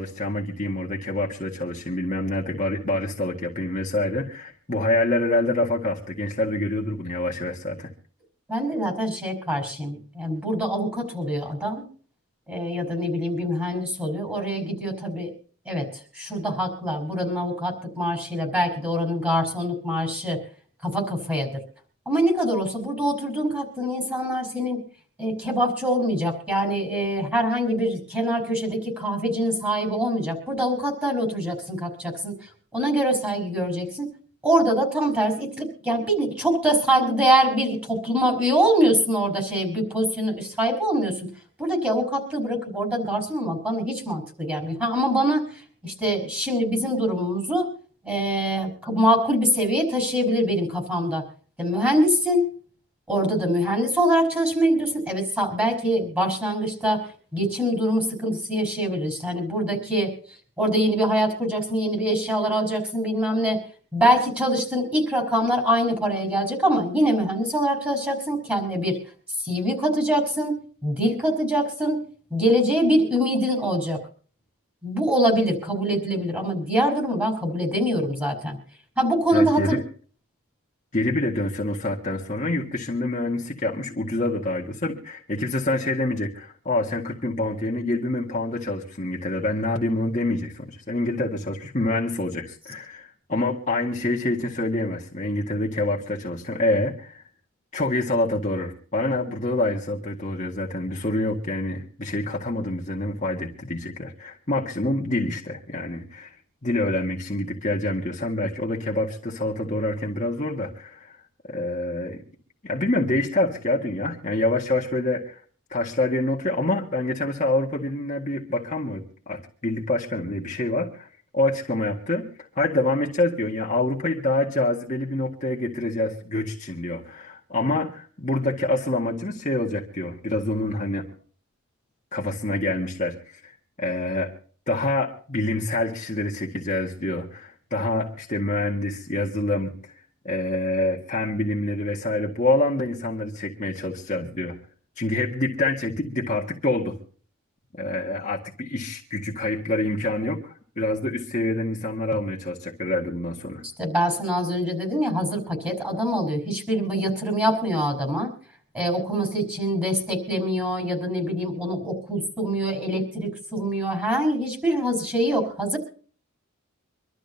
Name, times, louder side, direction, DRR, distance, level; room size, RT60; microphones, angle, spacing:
voice 1, 0.0-7.9 79.3-79.8 80.9-97.3 97.7-106.4 106.6-111.2 111.5-112.2 112.6-115.4 115.7-122.3 122.6-131.1 132.1-134.3 134.7-139.9 140.2-144.6 145.0-147.0 147.8-153.6, left 2 dB, 35° left, -2 dB, 1.9 m, -26 dB
voice 2, 8.5-11.8 12.5-15.3 15.7-15.9 16.1-20.4 20.8-21.6 22.1-24.9 25.2-32.4 32.7-34.1 34.4-41.2 41.6-45.4 45.8-47.7 48.0-51.2 51.6-52.5 53.1-60.1 60.6-63.6 63.9-69.0 69.4-72.0 72.3-74.0 74.8-78.6 79.0-79.8 153.8-158.3 158.7-165.8, equal, 10° right, 4 dB, 5.3 m, -24 dB
26.0 x 12.5 x 2.8 m, 0.42 s
head